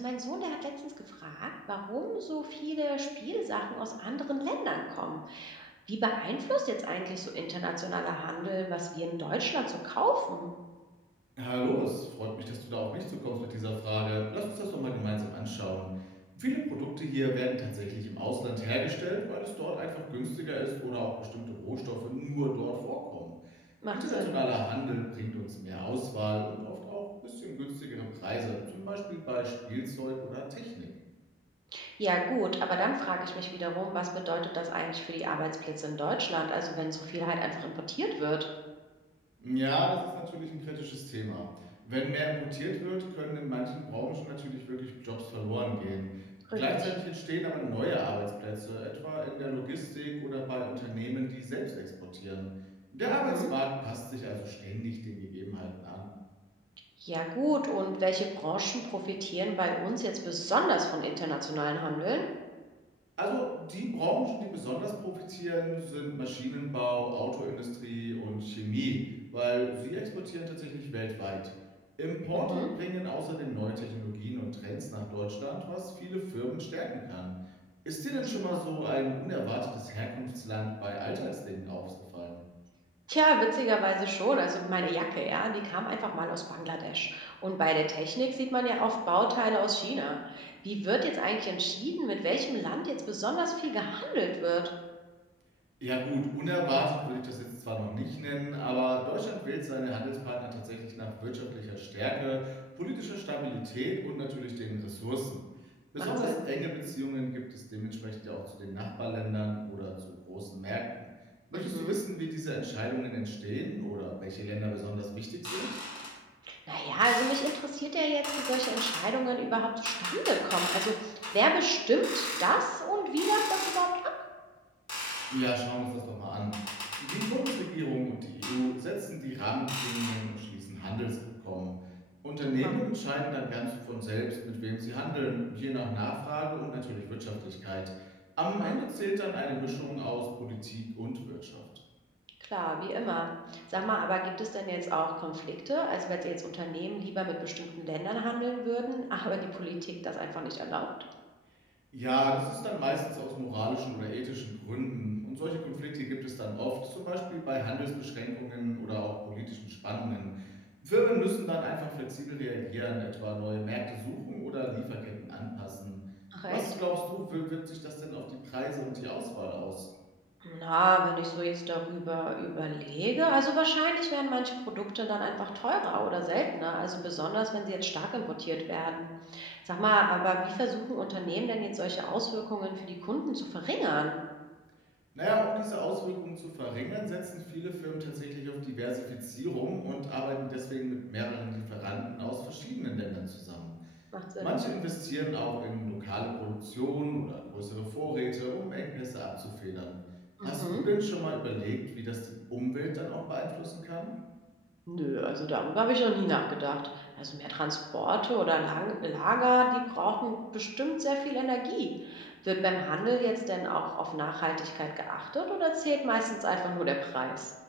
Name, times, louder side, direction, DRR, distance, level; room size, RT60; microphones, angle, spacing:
voice 1, 0.0-10.5 23.8-24.4 31.7-38.4 46.5-46.6 53.3-53.5 57.0-62.2 72.3-72.7 78.2-78.6 83.1-94.6 106.0-106.4 111.5-112.0 116.4-124.1 132.6-132.7 138.6-138.8 142.4-150.9 166.3-166.6 170.4-184.2 194.1-194.5 200.4-200.8 204.9-217.5, right 2 dB, 25° right, 3 dB, 0.4 m, -31 dB
voice 2, 11.4-16.1 16.4-23.6 23.9-30.9 39.4-52.5 52.9-56.1 63.2-69.0 69.3-71.4 72.0-77.3 77.9-82.4 95.8-105.4 105.9-111.1 111.5-115.7 125.3-126.5 127.0-131.7 132.2-141.6 151.9-160.6 160.8-166.0 166.5-169.9 185.1-193.7 194.4-200.0 200.4-204.1, right 1 dB, 85° right, 0 dB, 0.8 m, -35 dB
sound 1, 115.4-116.1 117.0-117.5 118.2-119.0 119.8-120.9 121.2-121.4 122.0-122.5 123.2-123.8 124.9-125.4 126.5-127.6 128.4-128.6 129.7-130.2, left 1 dB, 25° left, 1.1 m, -36 dB
5.6 x 3.3 x 2.3 m, 1.2 s
head